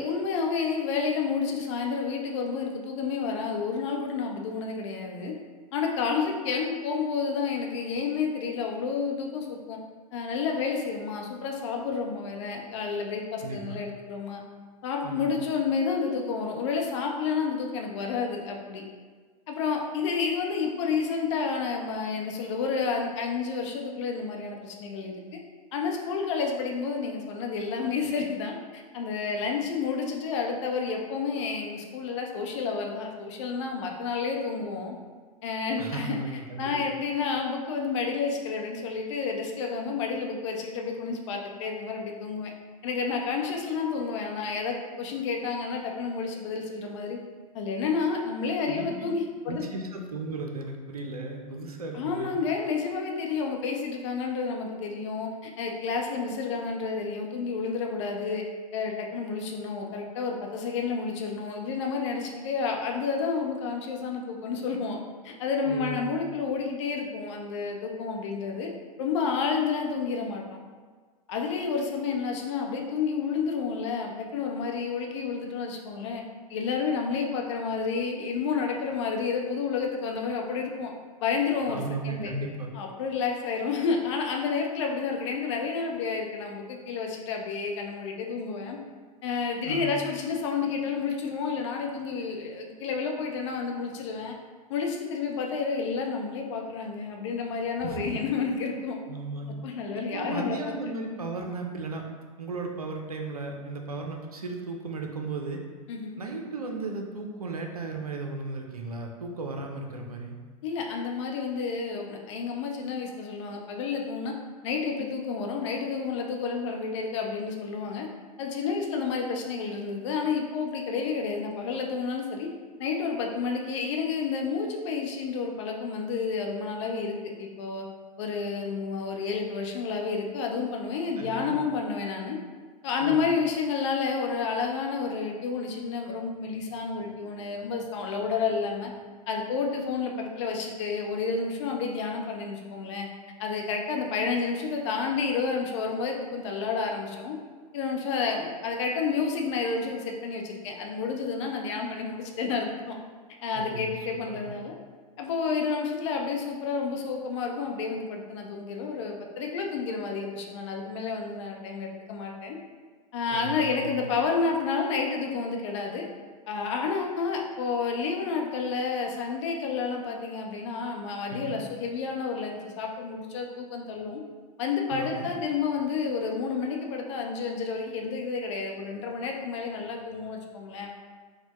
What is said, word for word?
உண்மையாவே வேலையில முடிச்சுட்டு சாயந்தரம் வீட்டுக்கு வரும்போது எனக்கு தூக்கமே வராது. ஒரு நாள் கூட நான் அப்படி தூங்குனதே கிடையாது. ஆனா காலையில கிளம்பி போம்போது தான் எனக்கு ஏன்னே தெரியல. அவ்ளோ தூக்கம் சொக்கும். அ நல்லா வேலை செய்றோமா, சூப்பரா சாப்பிடுறோமா வேற, காலைல பிரேக்ஃபாஸ்ட் நல்லா எடுத்துக்கிறோமா, சாப்பிட்டு ம்ஹ்ம். முடிச்சோனமே தான் அந்த தூக்கம் வரும். ஒரு வேளை சாப்பிடலன்னா அந்த தூக்கம் எனக்கு வராது அப்படி. அப்புறம் இது இது வந்து இப்போ ரீசென்ட்டா நம்ம என்ன சொல்றது, ஒரு அஞ்சு வருஷத்துக்குள்ள இந்த மாதிரியான பிரச்சனைகள் இருக்கு. ஆனா ஸ்கூல், காலேஜ் படிக்கும்போது நீங்க சொன்னது எல்லாமே சரிதான். அந்த லஞ்ச் முடிச்சுட்டு அடுத்த அவர் எப்பவுமே எங்க ஸ்கூல்லலாம் சோஷியல் அவர் தான். சோஷியல்னா மத்த நாள்லயே தூங்குவோம். அ நான் கண்டிப்பா. எப்படின்னா புக் வந்து மடியில வச்சுக்கிறேன் அப்படின்னு சொல்லிட்டு டெஸ்க்ல உட்காந்து மடியில புக் வச்சுக்கிட்டு அப்படியே குனிஞ்சு பார்த்துக்கிட்டே இந்த மாதிரி அப்படியே தூங்குவேன். எனக்கு நான் கான்ஷியஸ்ல தான் தூங்குவேன். நான் ஏதாவது கொஸ்டின் கேட்டாங்கன்னா டக்குனு முழிச்சு பதில் சொல்ற மாதிரி. அதுல என்னன்னா நம்மளே அறியாம எப்படி தூங்கி பதில் கான்ஷியஸா தூங்குறது எனக்கு புரியல. புதுசா இருக்குங்க. ஆமாங்க. நிஜமாவே தெரியும். அவங்க பேசிட்டு இருக்காங்கன்றது நமக்கு தெரியும். அ கிளாஸ்ல மிஸ் இருக்காங்கன்றது தெரியும். தூங்கி விழுந்துறக்கூடாது. அ டக்குனு முழிச்சிடணும். கரெக்ட்டா ஒரு பத்து செகண்ட்ல முழிச்சிடணும். இப்படின்ற மாரி நெனச்சுக்கிட்டு அதுதான் ரொம்ப கான்ஷியஸான தூக்கம்னு சொல்லுவோம். அது நம்ம மன ம். மூளைக்குள்ள ஓடிக்கிட்டே இருக்கும். அந்த தூக்கம் அப்படின்றது. ரொம்ப ஆழ்ந்துலாம் தூங்கிற மாட்டோம். அதுலயும் ஒரு சமயம் என்னாச்சுன்னா, அப்படியே தூங்கி விழுந்துருவோம்ல. டக்குனு ஒரு மாரி ஒழுக்கி விழுந்துட்டோம்னு வச்சுக்கோங்களேன். எல்லாருமே நம்மளே பார்க்குற மாதிரி, என்னமோ நடக்கிற மாதிரி, ஏதோ புது உலகத்துக்கு வந்த மாரி அப்படி இருக்கும். பயந்துருவோம் ஒரு ஆமாங்க. செகண்டு. கண்டிப்பா. அப்புறம் ரிலாக்ஸ் ஆயிருவோம். ஆனா அந்த நேரத்துல அப்படிதான் இருக்கும். எனக்கு நெறைய நேரம் அப்படி ஆயிருக்கு. நான் புக்க கீழ வச்சுட்டு அப்படியே கண்ண மூடிட்டு தூங்குவேன். அ திடீர்னு ஆஹா. ஏதாச்சும் ஒரு சின்ன சவுண்ட் கேட்டாலும் முழிச்சுருவோம். இல்ல நானே தூங்கி கீழ விழ போயிட்டேன்னா வந்து முழிச்சுருவேன். முழிச்சுட்டு திரும்பி பார்த்தா, ஏதோ எல்லாரும் நம்மளே பார்க்குறாங்க அப்படின்ற மாரியான ஒரு எண்ணம் எனக்கு இருக்கும். ஆமாங்க. அப்பா நல்ல வேளை இப்போ யாரும் இல்ல. மதியானம் இந்த மாரி பவர் நேப் இல்லன்னா, உங்களோட பவர் டைம்ல இந்த பவர் நேப் சிறு தூக்கம் எடுக்கும்போது, ம்ஹ்ம். நைட்டு வந்து ஏதோ தூக்கம் லேட் ஆகுற மாரி ஏதோ உணர்ந்திருக்கீங்களா? தூக்கம் வராம இருக்கிற மாரி? இல்ல அந்த மாரி வந்து எங்க அம்மா சின்ன வயசுல சொல்லுவாங்க. "பகல்ல தூங்குனா, நைட் எப்படி தூக்கம் வரும்? நைட்டு தூக்கம் வரல, தூக்கம் வரலன்னு புலம்பிட்டே இருக்க" அப்படின்னு சொல்லுவாங்க. அது சின்ன வயசுல அந்த மாரி பிரச்சனைகள் இருந்தது. ஆனா இப்போ அப்படி கிடையவே கிடையாது. நான் பகல்ல தூங்குனாலும் சரி, நைட் ஒரு பத்து மணிக்கு எனக்கு இந்த மூச்சு பயிற்சின்ற ஒரு பழக்கம் வந்து ரொம்ப நாளாவே இருக்கு. இப்போ ஒரு ஒரு ஏழு, எட்டு வருஷங்களாவே இருக்கு. அதுவும் பண்ணுவேன். சரிங்க. தியானமும் பண்ணுவேன் நானு. அந்த மாரி ம். விஷயங்கள்னால ஒரு அழகான ஒரு டியூன் சின்ன ரொம்ப மெல்லிசான ஒரு டியூனு ரொம்ப சவு லவுடரா இல்லாம, அது போட்டு ஃபோன்ல பக்கத்துல வச்சுட்டு ஒரு இருபது நிமிஷம் அப்படியே தியானம் பண்ணேன்னு வச்சுக்கோங்களேன். அது கரெக்ட்டா அந்த பதினைந்து நிமிஷத்த தாண்டி இருபதாவது நிமிஷம் வரும்போது தூக்கம் தள்ளாட ஆரம்பிச்சுரும். இருபது நிமிஷம் அது கரெக்ட்டா மியூசிக் நான் இருபது நிமிஷத்துக்கு செட் பண்ணி வச்சிருக்கேன். அது முடிஞ்சதுன்னா நான் தியானம் பண்ணி முடிச்சுட்டேன்னு அர்த்தம். அ அத ஓ! கேட்டுட்டே பண்றதுனால. அப்போ இருபது நிமிஷத்துல அப்படியே சூப்பரா ரொம்ப சோக்கமா இருக்கும். அப்படியே வந்து படுத்து நான் தூங்கிருவேன். ஒரு 10:30க்குள்ள தூங்கிருவேன் அதிகபட்சம். நான் அதுக்கு மேல வந்து நான் டைம் எடுத்துக்க மாட்டேன். ஆ அதனால சரிங்க. எனக்கு இந்த பவர் நேப்னால நைட்டு தூக்கம் வந்து கெடாது. அ ஆனா இப்போ லீவு நாட்கள்ல சண்டேக்கள்லலாம் பார்த்தீங்க அப்டின்னா, ம மதியம் ல ஹெவியான ஒரு லஞ்ச் சாப்பிட்டு முடிச்சா தூக்கம் தள்ளும். வந்து படுத்தா ஆமாங்க. திரும்ப வந்து ஒரு மூணு மணிக்கு படுத்தா அஞ்சு, அஞ்சரை வரைக்கும் எந்திரிக்கிறதே கிடையாது. ஒரு ரெண்டரை மணி நேரத்துக்கு மேலே நல்லா தூங்குவோம்னு வச்சுக்கோங்களேன்.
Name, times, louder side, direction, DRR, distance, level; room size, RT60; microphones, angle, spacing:
voice 1, 0.0-5.3 5.7-9.8 10.1-14.4 14.8-18.8 19.5-25.4 25.7-35.0 35.4-36.2 36.6-42.5 42.8-47.2 47.5-49.6 51.9-58.4 58.7-65.0 65.2-68.7 69.0-70.6 71.3-76.2 76.5-80.9 81.2-82.3 82.7-88.8 89.2-94.3 94.7-99.0 99.6-100.6 105.9-106.2 110.6-114.3 114.6-118.1 118.4-122.5 122.8-127.9 128.2-132.4 132.8-138.9 139.3-143.1 143.4-147.4 147.7-153.0 153.4-154.7 155.2-162.6 163.1-166.1 166.5-174.2 174.6-180.9, left 5 dB, 50° left, 1 dB, 0.6 m, -30 dB
voice 2, 13.4-13.8 15.0-15.4 35.8-36.9 48.7-49.1 49.5-52.4 65.6-66.1 81.7-82.7 89.6-89.9 97.8-98.2 99.1-99.6 99.9-102.1 102.4-105.6 106.2-110.4 131.2-131.6 133.0-133.3 153.5-154.6 163.3-164.1 171.3-171.6 174.9-175.3, right 3 dB, 80° right, 2 dB, 0.5 m, -36 dB
4.3 x 2.1 x 3.0 m, 1.5 s
figure-of-eight pair, 95°, 19 cm